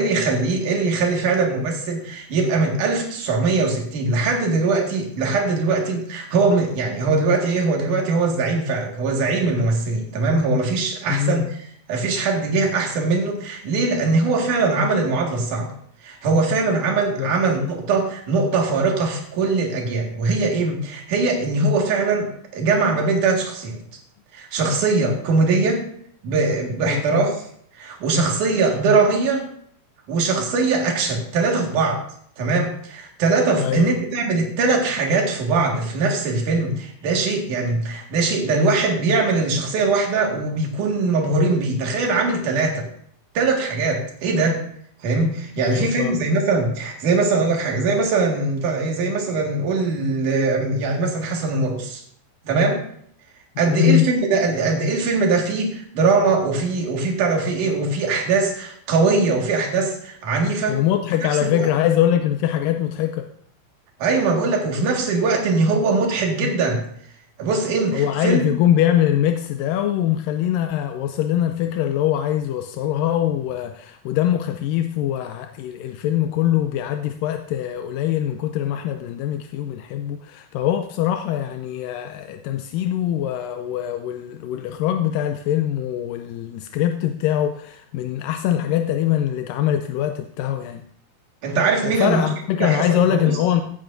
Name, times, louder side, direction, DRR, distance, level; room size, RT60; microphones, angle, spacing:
voice 1, 0.0-11.4 11.9-15.7 16.0-23.8 24.3-25.9 26.2-27.3 27.8-29.4 30.1-32.0 32.4-42.9 43.3-44.6 45.0-52.0 52.4-52.9 53.6-60.8 61.4-61.7 64.0-66.8 67.4-68.5 91.4-92.2 92.6-93.4, right 3 dB, 60° right, 1 dB, 3.1 m, -21 dB
voice 2, 11.1-11.5 17.2-17.3 26.9-27.2 33.6-34.0 45.6-46.3 53.6-54.1 60.7-63.3 67.9-90.8 91.8-93.6, left 11 dB, 80° left, 6 dB, 2.0 m, -22 dB
17.0 x 9.0 x 2.6 m, 0.64 s
omnidirectional pair, 4.4 m